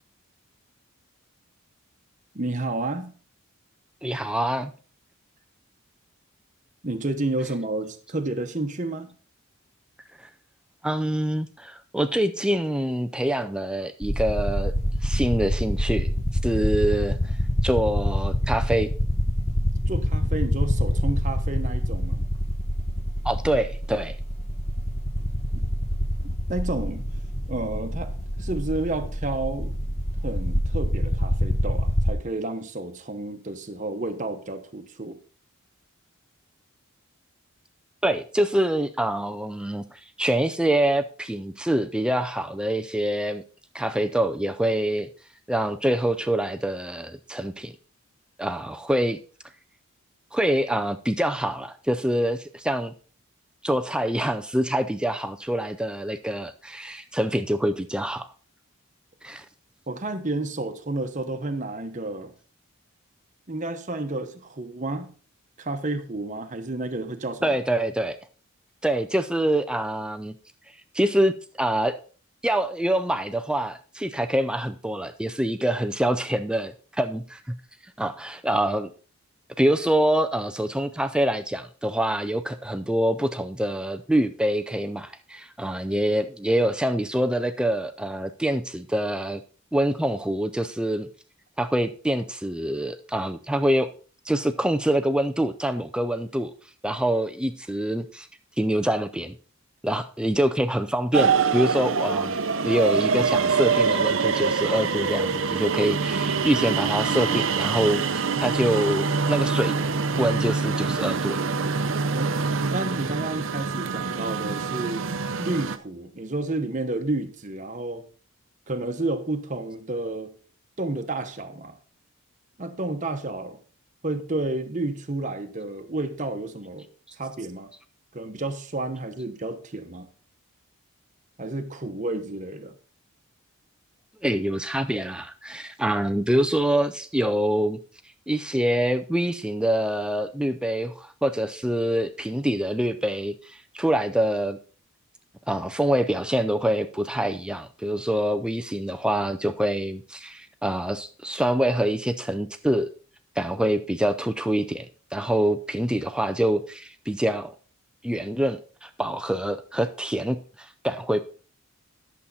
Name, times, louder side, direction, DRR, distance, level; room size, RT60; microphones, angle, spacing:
voice 1, 2.3-3.1 6.8-9.1 19.9-22.3 25.5-25.7 26.5-27.0 27.5-28.1 28.4-29.7 30.2-35.2 59.9-62.3 63.5-65.1 65.6-67.6 112.1-112.3 112.7-115.1 115.4-118.1 118.7-120.3 120.8-121.8 122.6-123.6 124.0-126.9 127.1-127.7 128.1-130.1 131.4-132.7, right 2 dB, 35° right, 7 dB, 1.0 m, -30 dB
voice 2, 4.0-4.7 10.8-14.7 15.0-16.1 16.4-17.3 17.6-18.9 23.2-24.2 38.0-43.4 43.7-45.1 45.5-47.7 48.4-49.2 50.3-52.9 53.6-58.3 59.2-59.4 67.4-68.2 68.8-70.3 70.9-72.0 72.4-77.4 78.0-78.9 79.6-89.4 89.7-91.1 91.6-93.9 94.2-96.5 96.8-98.3 98.6-99.4 99.8-102.4 102.6-109.8 110.2-111.4 134.2-137.8 138.3-144.6 145.5-152.9 153.4-157.5 158.0-161.3, right 1 dB, 5° right, 9 dB, 0.4 m, -25 dB
sound 1, 14.0-32.1, left 1 dB, 30° left, 1.2 m, -25 dB
sound 2, 101.1-115.8, right 5 dB, 60° right, 0.7 m, -25 dB
11.0 x 7.2 x 4.1 m, 0.39 s
head